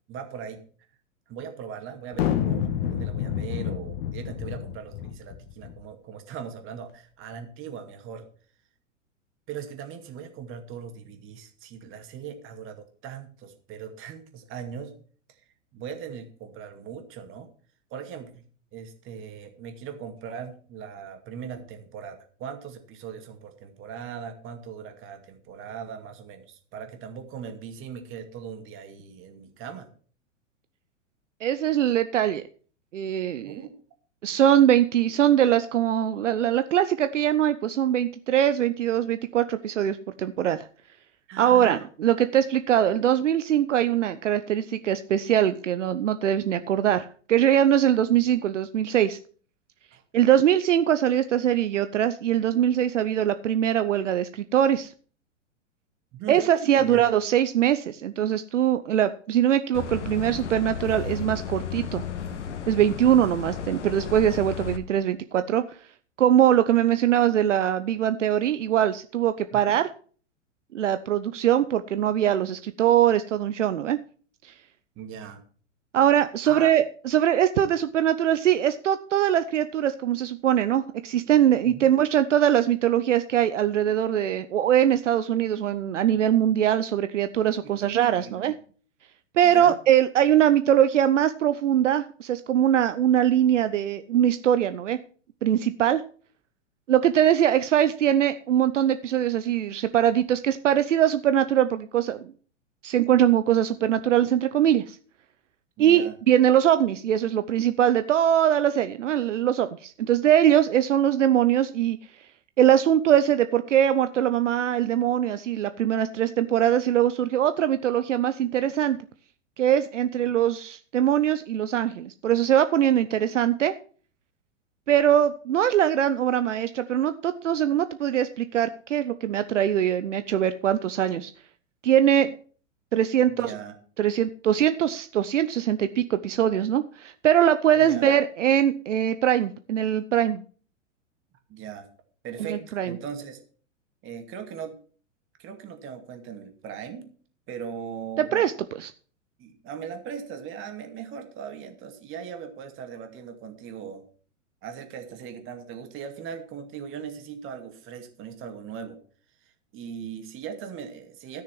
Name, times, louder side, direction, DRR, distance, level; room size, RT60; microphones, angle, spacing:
voice 1, 0.1-0.6 1.3-8.3 9.5-14.9 15.7-17.5 17.9-18.5 18.7-29.9 33.4-33.7 41.3-41.8 49.9-50.0 56.1-57.0 69.5-69.8 75.0-75.4 76.4-76.7 81.7-81.9 87.6-88.5 89.4-89.8 105.8-106.2 120.3-120.4 133.3-133.7 137.8-138.1 141.5-141.9 142.2-143.4 144.0-144.8 145.4-147.1 147.5-148.3 149.4-154.1 154.6-159.0 159.4-161.4, right 7 dB, 30° right, 5 dB, 2.4 m, -39 dB
sound 1, 2.1-5.8, left 9 dB, 50° left, 1.7 m, -28 dB
voice 2, 31.4-32.4 32.9-33.6 34.2-40.7 41.4-49.2 50.1-54.9 56.3-62.0 62.7-65.8 66.2-69.9 70.7-74.0 74.4-74.5 75.9-88.5 89.4-95.0 95.4-96.0 96.9-102.2 102.8-105.0 105.8-112.0 112.6-119.0 119.6-123.7 124.9-131.3 131.8-132.3 132.9-133.5 134.0-140.4 142.5-143.0 148.2-148.5 148.8-148.9, right 10 dB, 70° right, 11 dB, 0.7 m, -22 dB
sound 2, 59.7-64.8, left 7 dB, 65° left, 1.5 m, -34 dB
14.0 x 6.6 x 6.0 m, 0.43 s
figure-of-eight pair, 105°, 38 cm